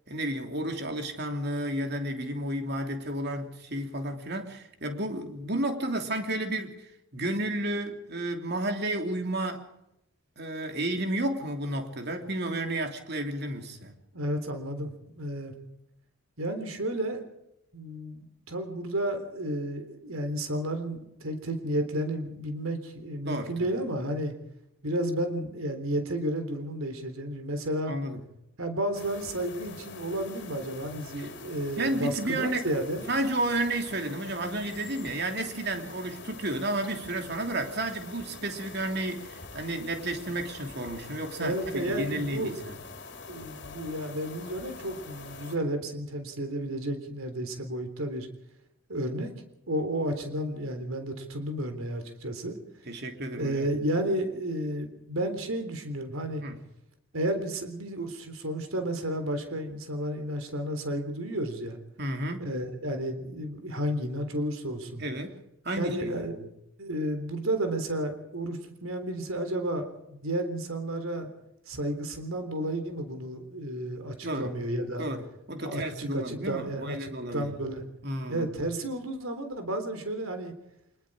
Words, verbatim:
E, ne bileyim oruç alışkanlığı ya da ne bileyim o ibadete olan şeyi falan filan. Ya bu bu noktada sanki öyle bir gönüllü e, mahalleye uyma e, eğilimi yok mu bu noktada? Bilmiyorum, örneği açıklayabildim mi size? Evet, anladım. Ee, yani şöyle, m, tabii burada e, yani insanların tek tek niyetlerini bilmek e, Doğru mümkün değil, tabii. ama hani biraz ben yani niyete göre durumun değişeceğini düşünüyorum. Mesela Anladım. yani bazıları saygı için olabilir mi acaba bizi e, Yani bir, bir baskıdan örnek, ziyade? sadece o örneği söyledim hocam. Az önce dedim ya, yani eskiden oruç tutuyordu ama bir süre sonra bırak. Sadece bu spesifik örneği hani netleştirmek için sormuştum. Yoksa Evet, tabii ki yani genelliği değil. bu ya verdiğiniz örnek çok güzel, hepsini temsil edebilecek neredeyse boyutta bir örnek. O, o açıdan yani ben de tutundum örneğe açıkçası. Teşekkür ederim hocam. Ee, yani e, ben şey düşünüyorum, hani Hı, eğer biz, biz sonuçta mesela başka insanların inançlarına saygı duyuyoruz ya. hı, hı. Ee, yani hangi inanç olursa olsun. Evet. Aynı Yani şey. e, e, burada da mesela oruç tutmayan birisi acaba diğer insanlara saygısından dolayı değil mi bunu e, Doğru. açıklamıyor ya da Doğru. O da tersi açık de olabilir değil açıktan mi? yani O öyle de açıktan olabilir. böyle. evet, Hmm. tersi olduğu zaman da bazen şöyle hani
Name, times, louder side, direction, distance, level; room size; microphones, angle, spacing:
voice 1, 0.1-9.7 10.4-13.9 23.2-23.5 27.9-28.2 31.2-31.3 31.7-32.6 33.1-42.8 52.9-53.7 56.4-56.6 62.0-62.5 65.0-65.4 65.6-66.5 74.2-74.5 75.0-77.5 78.0-78.5, right 1 dB, 50° right, 3.0 m, -32 dB
voice 2, 14.1-15.5 16.4-17.2 17.7-24.3 24.8-27.9 28.6-33.0 41.4-42.7 43.3-48.3 48.9-49.3 49.7-52.6 53.4-56.4 57.1-61.8 62.4-65.0 65.8-66.4 66.8-71.3 71.7-75.1 75.6-77.8 78.3-80.5, right 1 dB, 80° right, 3.7 m, -32 dB
sound 1, 28.9-45.6, left 4 dB, 55° left, 3.0 m, -45 dB
25.0 x 21.5 x 5.0 m
head